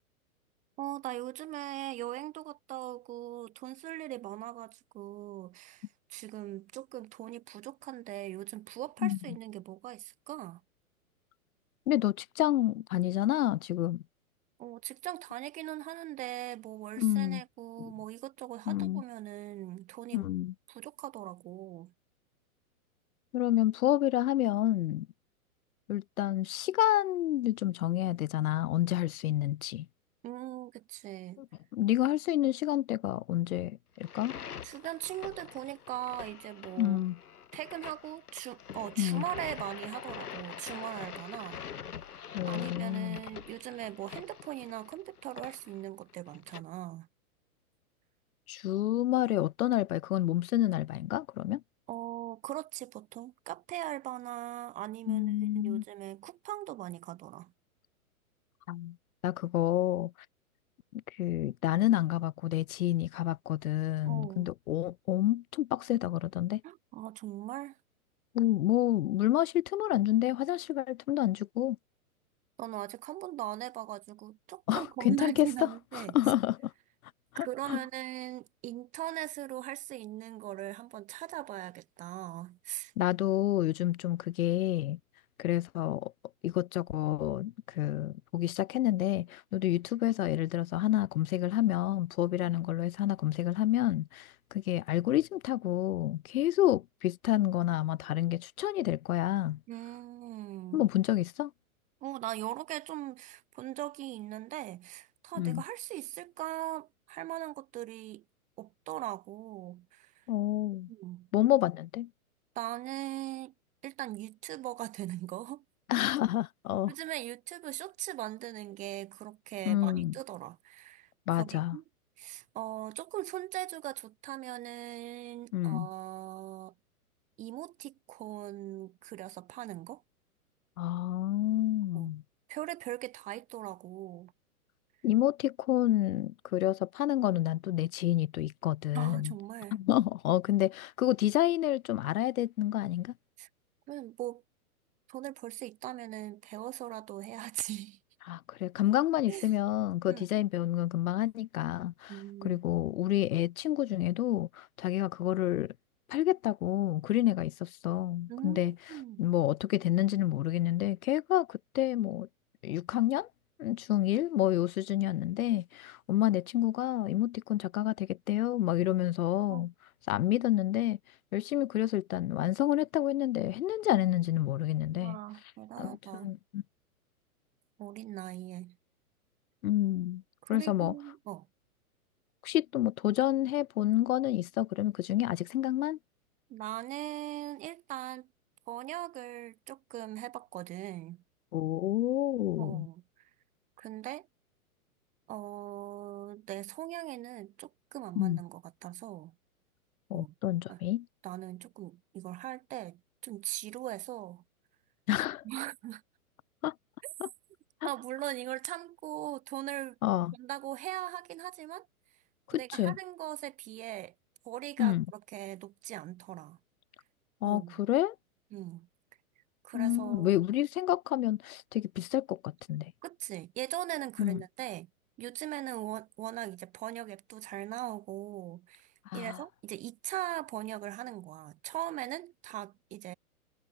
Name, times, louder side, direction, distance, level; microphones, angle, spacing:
voice 1, 0.8-10.6 14.6-20.3 20.7-21.9 30.2-31.4 34.6-37.0 37.5-41.7 42.4-47.1 51.9-57.5 64.0-64.5 66.6-67.8 72.6-76.1 77.3-82.9 92.4-92.5 99.7-100.8 102.0-108.2 108.6-110.2 110.9-111.3 112.5-113.5 113.8-115.6 116.9-121.8 122.2-126.7 127.4-130.0 131.9-132.1 132.5-134.3 138.9-139.8 143.4-143.5 143.9-144.4 145.1-148.0 149.3-149.5 150.1-150.2 152.1-152.6 158.3-159.2 169.5-169.7 174.9-176.3 177.8-178.8 180.4-181.5 186.5-188.3 188.7-191.2 192.6-193.0 193.8-194.3 195.3-199.3 200.1-200.3 200.7-200.8 201.2-204.4 205.4-206.0 207.0-207.1 207.8-210.0 210.3-211.9 212.5-214.1 214.4-216.6 217.4-217.8 218.5-218.9 219.6-220.4 223.0-224.9 225.2-233.1, right 15 dB, 15° right, 0.9 m, -40 dB
voice 2, 9.0-9.4 11.9-14.0 17.0-17.4 17.8-17.9 18.7-19.0 20.1-20.5 23.3-25.1 25.9-29.9 31.4-31.5 31.7-34.4 36.8-37.2 39.0-39.2 42.3-43.2 48.5-51.6 55.1-55.8 58.7-59.0 59.2-60.1 60.9-66.6 68.3-71.8 74.7-75.7 75.9-76.7 77.3-77.8 83.0-85.0 85.4-86.1 86.4-99.6 100.7-101.5 105.4-105.6 110.3-110.9 111.3-112.1 115.9-116.9 119.7-120.2 121.3-121.8 125.5-125.9 130.8-132.2 135.0-139.3 139.7-143.1 148.3-155.7 156.1-158.8 159.2-162.3 162.6-163.3 163.6-169.7 170.1-171.0 171.3-175.2 175.8-176.6 179.6-180.2 180.5-180.9 182.4-186.0 191.5-192.9 198.2-198.4 200.1-201.1 205.1-205.4 206.6-206.7 207.2-207.3 207.8-207.9 210.0-210.3 212.5-213.0 214.8-215.1 217.4-218.1 219.7-222.9 224.2-224.4 229.1-229.4, left 14 dB, 75° left, 0.6 m, -29 dB
sound 1, 34.0-46.6, left 8 dB, 90° left, 2.3 m, -45 dB
hypercardioid pair, 145°, 44 cm